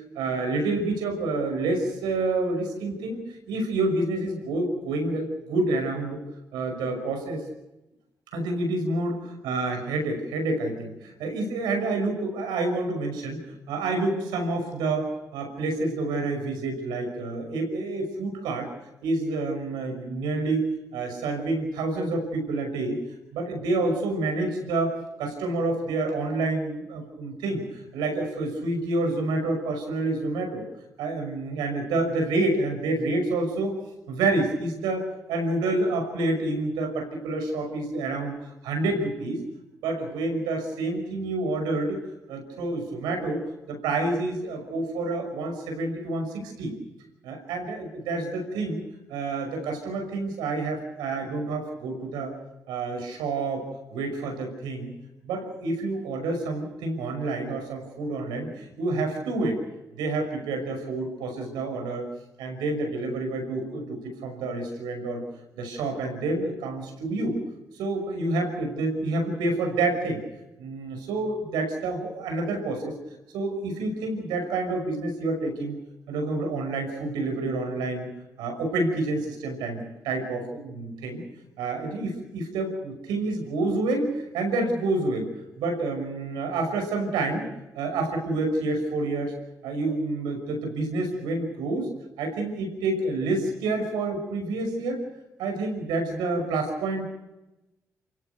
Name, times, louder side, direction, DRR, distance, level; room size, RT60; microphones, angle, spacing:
voice 1, 0.2-6.2 6.5-7.4 8.3-13.4 13.7-18.7 19.0-23.0 23.3-30.6 31.0-33.8 34.1-38.3 38.6-39.4 39.8-42.0 42.3-43.4 43.7-46.7 47.2-48.8 49.1-52.4 52.7-54.9 55.2-59.6 60.0-62.1 62.4-65.2 65.6-67.4 67.7-70.2 70.6-72.9 73.3-75.8 76.1-78.1 78.4-81.2 81.6-85.3 85.6-87.4 87.7-89.3 89.6-91.9 92.2-95.0 95.4-97.1, right 2 dB, 90° right, 4 dB, 5.8 m, -28 dB
28.0 x 17.0 x 6.9 m, 0.98 s
supercardioid pair, 55°, 7 cm